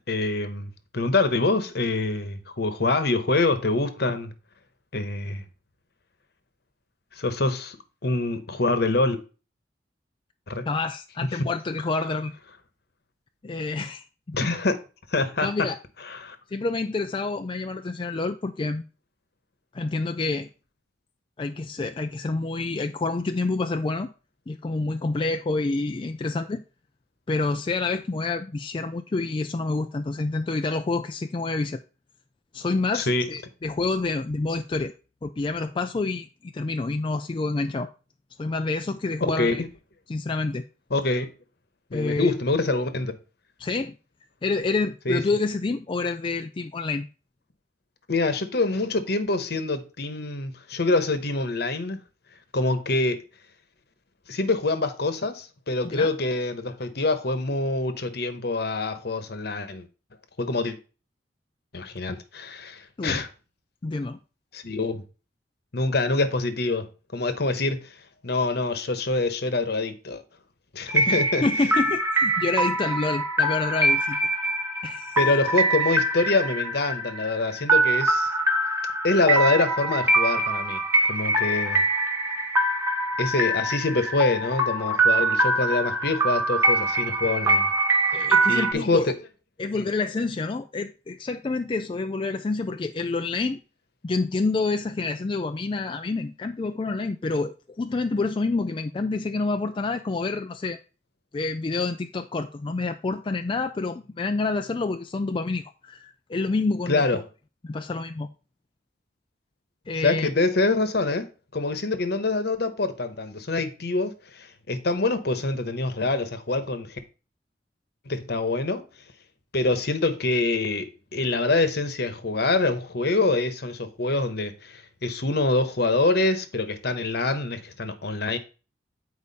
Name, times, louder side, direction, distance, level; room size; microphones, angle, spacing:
voice 1, 0.1-4.3 4.9-5.4 7.1-7.8 8.0-9.2 10.5-10.6 11.4-11.5 14.3-14.8 15.1-15.5 16.1-16.4 32.9-33.2 39.3-39.5 40.9-41.3 41.9-43.1 45.1-45.2 48.1-52.0 52.5-53.2 54.3-59.8 60.4-60.8 61.7-63.3 64.5-65.0 65.7-66.9 67.1-67.9 68.2-70.2 70.7-71.4 75.2-78.3 79.0-80.8 81.1-81.9 83.2-87.7 88.5-89.1 89.7-89.8 106.9-107.2 110.0-111.3 111.5-117.0 118.1-118.8 119.5-128.4, left 2 dB, 65° left, 1.1 m, -25 dB
voice 2, 10.6-12.3 13.4-14.5 15.4-15.8 16.5-18.8 19.7-20.5 21.4-24.1 24.5-26.6 27.3-31.8 32.5-34.9 35.2-37.9 38.4-39.6 40.1-40.6 41.9-42.3 43.6-44.0 44.4-47.1 55.8-56.1 63.0-63.2 63.8-64.2 71.1-74.2 74.8-75.2 88.1-89.1 89.6-93.6 94.0-100.8 101.3-107.1 107.6-108.3 109.9-110.3, left 3 dB, 30° left, 0.4 m, -28 dB
sound 1, 70.9-88.7, right 2 dB, 15° right, 1.2 m, -24 dB
8.5 x 4.8 x 4.1 m
head